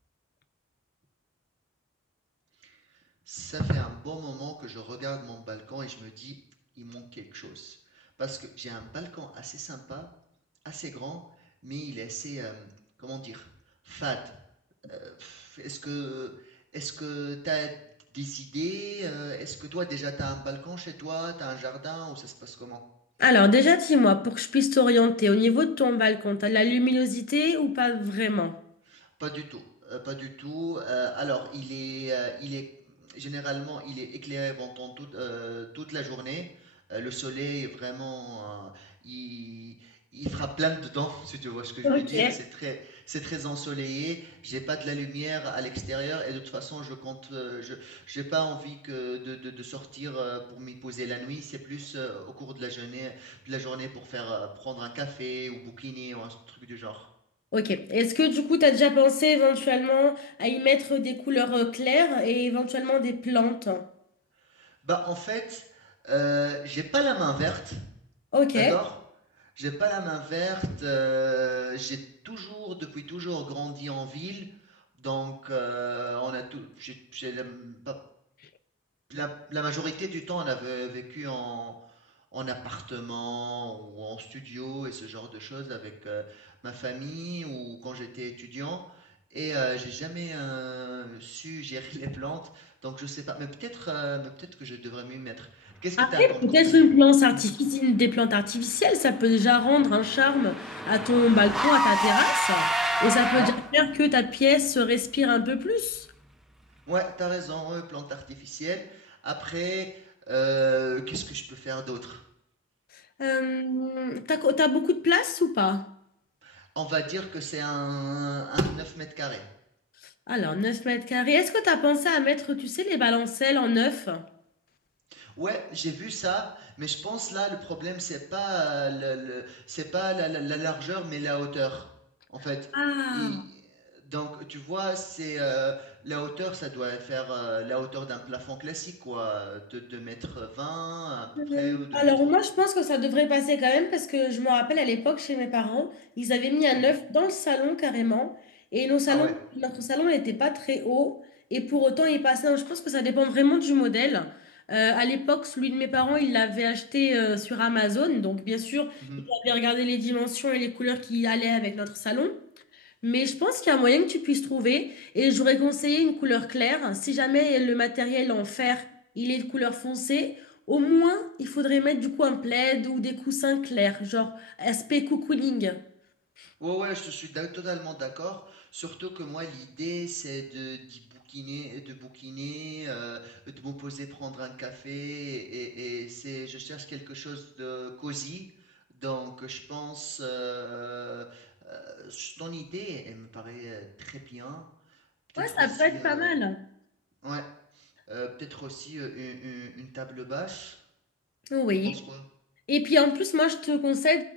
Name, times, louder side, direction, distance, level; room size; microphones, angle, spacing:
voice 1, 3.3-6.4 6.8-10.1 10.6-11.2 11.6-12.7 13.0-13.5 13.9-14.2 14.9-17.7 18.1-22.8 28.9-32.6 33.0-57.1 64.6-67.8 68.5-68.9 69.4-72.0 72.2-74.5 74.7-77.9 79.1-81.7 82.3-94.3 94.6-96.4 96.7-96.8 103.3-103.5 106.9-112.2 116.4-119.4 125.1-131.9 132.4-132.6 133.1-133.6 133.9-142.1 149.1-149.3 159.0-159.2 176.6-188.4 189.0-194.7 195.3-196.3 197.2-197.4 197.8-200.8 201.8-202.2, right 3 dB, 75° right, 1.9 m, -34 dB
voice 2, 23.2-28.6 41.8-42.3 57.5-63.9 68.3-68.7 96.0-106.1 113.2-115.9 120.3-124.3 132.7-133.4 141.4-148.4 148.7-151.2 151.5-154.3 154.7-162.4 163.0-168.8 169.2-175.8 195.4-196.6 201.5-201.9 202.7-204.2, left 4 dB, 50° left, 0.5 m, -24 dB
Car / Engine, 98.9-103.9, right 1 dB, ahead, 0.5 m, -28 dB
15.0 x 7.1 x 2.5 m
head